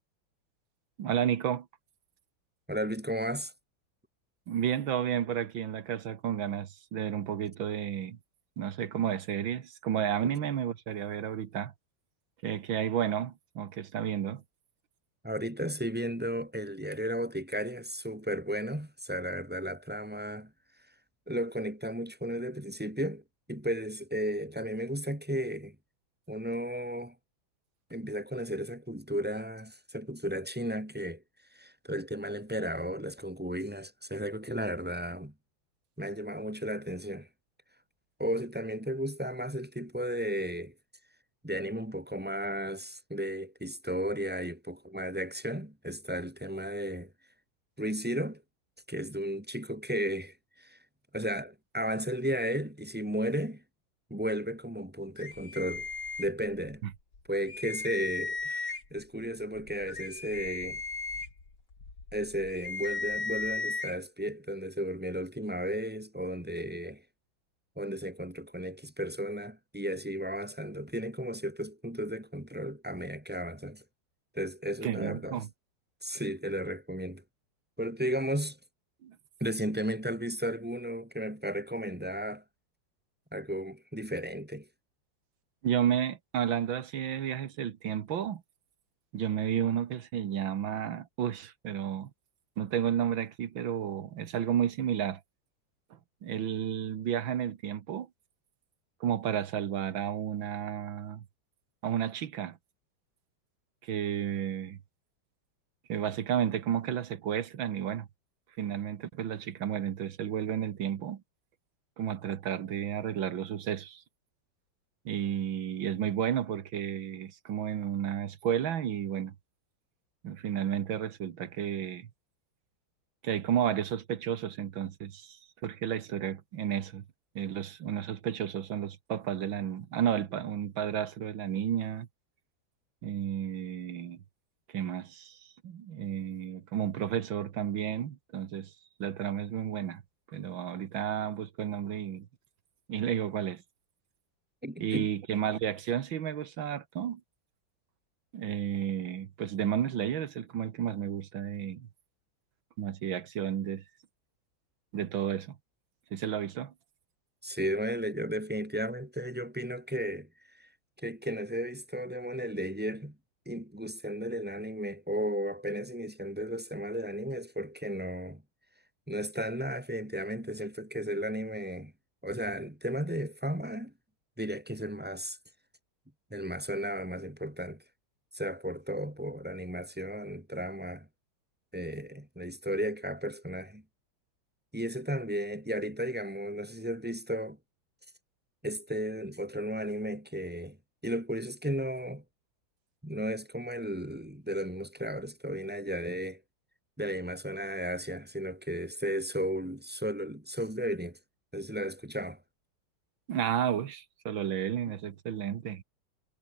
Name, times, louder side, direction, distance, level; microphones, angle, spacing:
voice 1, 1.0-1.7 4.5-8.2 8.6-11.7 12.4-14.4 56.8-56.9 74.8-75.5 79.0-79.2 85.6-88.4 89.1-92.1 92.6-95.2 96.2-98.1 99.0-101.2 101.8-102.6 103.8-104.8 105.9-108.1 108.6-111.2 112.0-114.0 115.1-119.3 120.2-122.1 123.2-127.0 127.4-132.1 133.0-134.2 134.7-138.7 139.0-140.0 140.3-142.3 142.9-143.6 144.8-147.2 148.3-151.9 152.8-153.8 154.9-155.6 156.1-156.7 203.3-205.8, right 9 dB, 75° right, 2.0 m, -32 dB
voice 2, 2.7-3.5 10.2-10.3 15.2-20.5 21.3-23.2 23.5-25.8 26.3-27.1 27.9-31.2 31.5-35.3 36.0-37.3 38.2-40.7 41.4-47.1 47.8-48.4 48.9-50.8 51.1-53.6 54.1-55.9 56.2-56.8 57.3-60.8 62.1-67.0 67.8-73.8 74.3-75.4 76.0-77.2 77.8-78.6 79.4-82.4 83.3-84.7 144.6-145.1 157.4-160.3 160.6-160.7 161.0-163.2 163.5-168.4 169.1-171.9 172.2-173.9 174.4-175.4 176.3-177.8 178.3-181.1 181.7-183.8 184.7-187.6 188.6-190.8 191.0-192.2 193.0-196.4 197.0-201.2 201.5-202.4, equal, 5° right, 2.0 m, -34 dB
sound 1, 55.2-56.7 57.1-57.2 57.5-59.0 59.6-63.9, left 4 dB, 60° left, 4.5 m, -36 dB
omnidirectional pair, 2.1 m